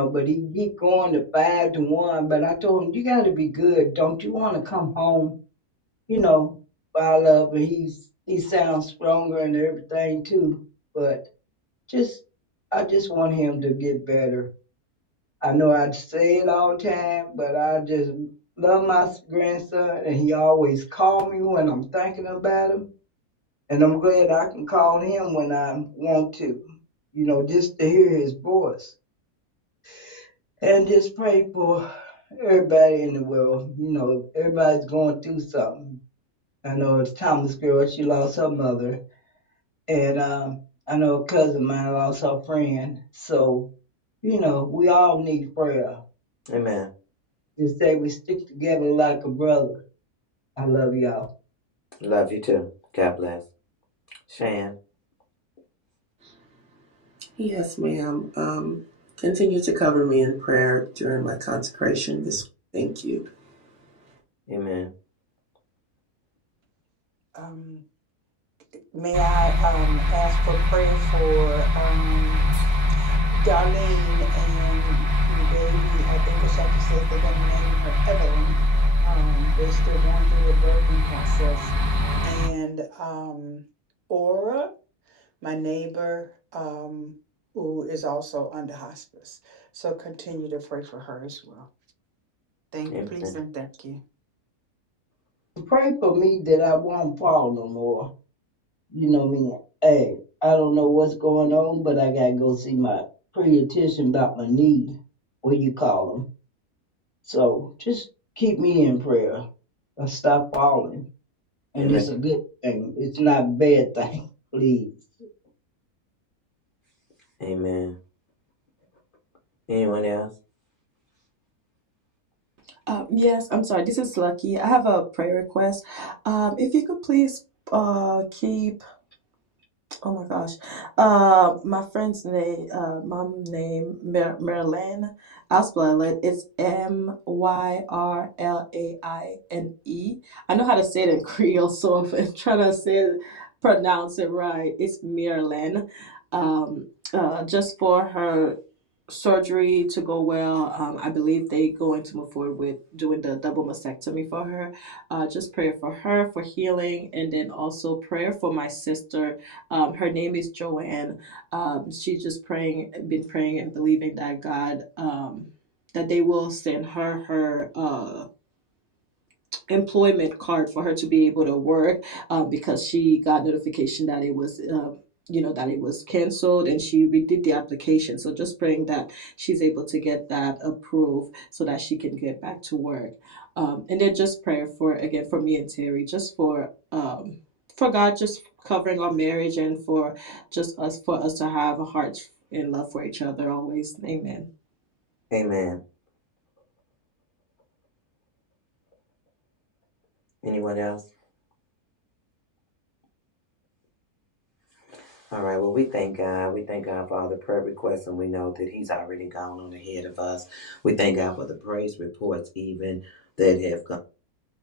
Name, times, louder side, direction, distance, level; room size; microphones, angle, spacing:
voice 1, 0.0-5.3 6.1-6.5 6.9-7.9 8.3-10.6 10.9-11.2 11.9-12.2 12.7-14.5 15.4-18.3 18.6-22.8 23.7-26.6 27.1-28.9 29.8-30.3 30.6-36.0 36.6-39.0 39.9-40.6 40.9-43.7 44.2-46.0 47.6-49.8 50.6-51.2 95.7-98.1 98.9-99.6 99.8-103.0 103.3-104.9 105.4-106.2 107.3-108.0 108.4-109.4 110.0-111.0 111.7-112.4 112.6-114.2 114.5-114.9, equal, 25° left, 0.8 m, -21 dB
voice 2, 46.5-46.9 52.0-52.7 52.9-53.4 54.3-54.7 64.5-64.9 92.9-93.3 111.8-112.0 117.4-118.0 119.7-120.3 195.3-195.8 200.4-201.0 204.9-214.0, left 3 dB, 60° left, 0.5 m, -26 dB
voice 3, 57.4-58.8 59.2-62.4 62.7-63.2, right 1 dB, 10° right, 0.3 m, -23 dB
voice 4, 67.3-67.8 68.9-72.5 72.9-78.6 79.0-81.7 82.2-83.6 84.1-84.7 85.4-87.1 87.5-91.7 92.7-94.0, right 4 dB, 75° right, 1.1 m, -29 dB
sound 1, 69.1-82.5, left 1 dB, 40° right, 1.1 m, -20 dB
voice 5, 122.9-127.4 127.7-128.9 130.0-146.8 147.1-148.6 149.1-165.4 165.9-168.3 169.5-175.0 175.3-186.7 186.9-187.3 187.8-188.4 188.6-192.3 192.5-194.4, right 4 dB, 60° right, 0.7 m, -24 dB
2.5 x 2.2 x 3.8 m
omnidirectional pair, 1.6 m